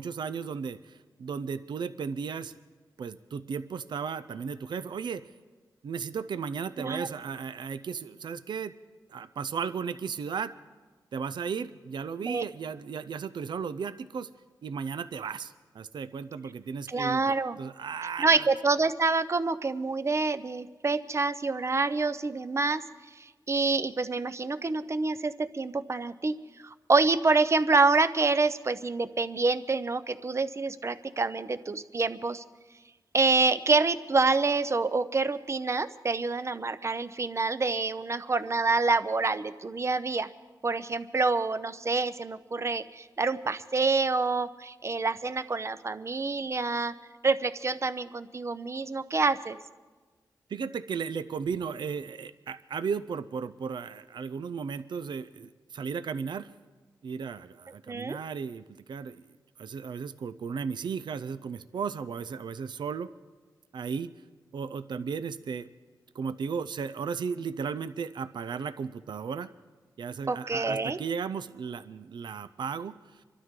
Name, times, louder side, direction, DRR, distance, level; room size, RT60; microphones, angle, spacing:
voice 1, 0.0-2.6 3.0-5.2 5.8-8.7 9.1-10.5 11.1-14.3 14.6-18.5 50.5-56.5 57.0-59.2 59.6-63.1 63.7-64.1 64.5-65.7 66.1-69.5 70.0-73.2, right 6 dB, 75° right, 13 dB, 0.5 m, -35 dB
voice 2, 6.8-7.1 12.2-12.4 16.9-17.6 18.2-22.8 23.5-26.4 26.6-32.4 33.1-40.3 40.6-46.9 47.2-49.6 57.9-58.2 70.3-71.0, right 3 dB, 40° right, 12 dB, 0.7 m, -27 dB
25.5 x 12.5 x 3.7 m, 1.3 s
cardioid pair, 65°, 8 cm